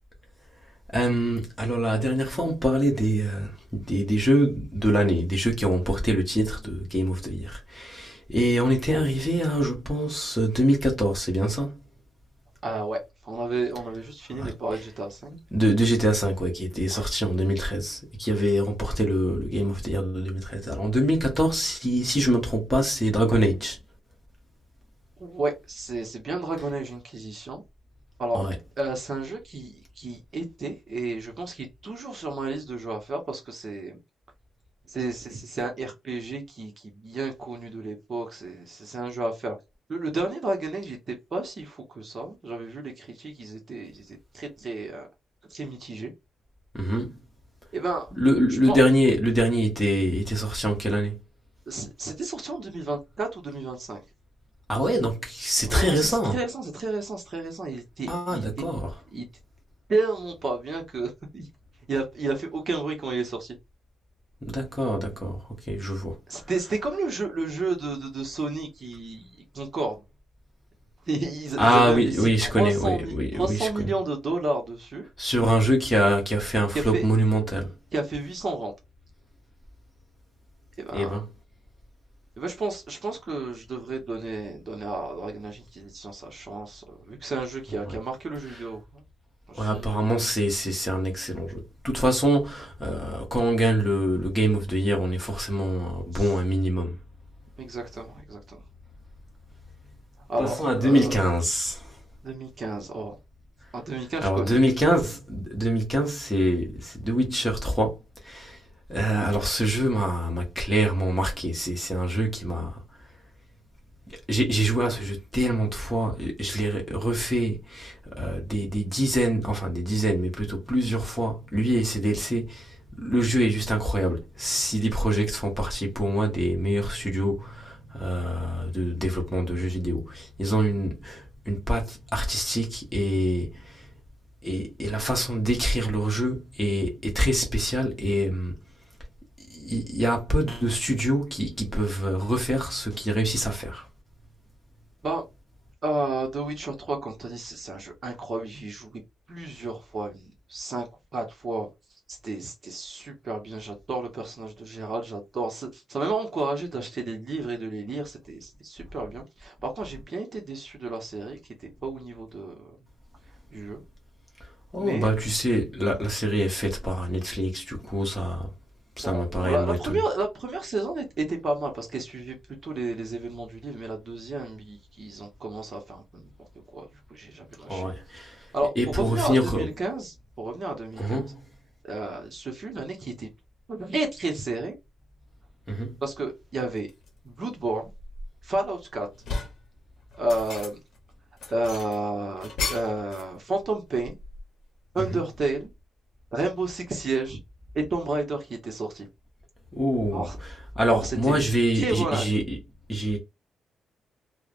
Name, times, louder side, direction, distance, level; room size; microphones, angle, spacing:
voice 1, 0.9-11.8 14.3-14.5 15.5-23.8 28.3-28.5 46.7-47.2 48.1-51.2 54.7-56.3 58.1-58.9 64.4-66.2 71.6-73.9 75.2-77.7 80.9-81.3 89.5-97.0 100.4-102.0 104.2-108.0 108.2-108.6 108.9-112.8 114.1-133.9 134.4-138.6 139.5-143.9 164.4-168.5 169.0-170.0 177.7-178.5 178.8-179.7 181.0-181.4 185.7-186.0 195.1-195.2 199.7-200.3 200.8-202.6 202.9-203.2, right 1 dB, 10° left, 0.9 m, -25 dB
voice 2, 12.6-15.3 16.9-17.0 25.2-27.6 28.2-28.4 28.8-34.0 34.9-39.6 39.9-45.1 45.5-46.1 47.7-48.1 48.6-48.8 51.7-54.0 55.7-58.4 59.1-59.2 59.9-61.5 61.9-63.5 66.3-70.0 71.1-75.1 76.7-77.0 77.9-78.7 80.8-81.1 82.4-89.0 89.5-89.9 96.1-96.3 97.6-98.6 100.3-101.2 102.2-103.2 103.7-104.6 145.0-145.2 145.8-149.0 149.3-150.9 151.1-151.7 152.1-162.7 163.5-163.8 164.7-165.1 169.0-172.4 172.6-176.3 176.7-177.9 178.5-181.3 181.8-183.3 183.7-184.8 186.0-186.9 187.2-187.9 188.4-189.1 190.2-190.8 191.5-194.2 194.9-195.7 196.3-197.4 197.7-199.1 200.1-200.4 200.9-201.4 201.7-202.4, right 2 dB, 35° right, 0.8 m, -31 dB
sound 1, 186.9-187.1 187.7-188.7 189.0-189.7 190.1-191.0 191.4-193.3 193.6-194.6, left 4 dB, 65° left, 0.8 m, -35 dB
3.1 x 2.0 x 2.4 m
cardioid pair, 150°, 0 cm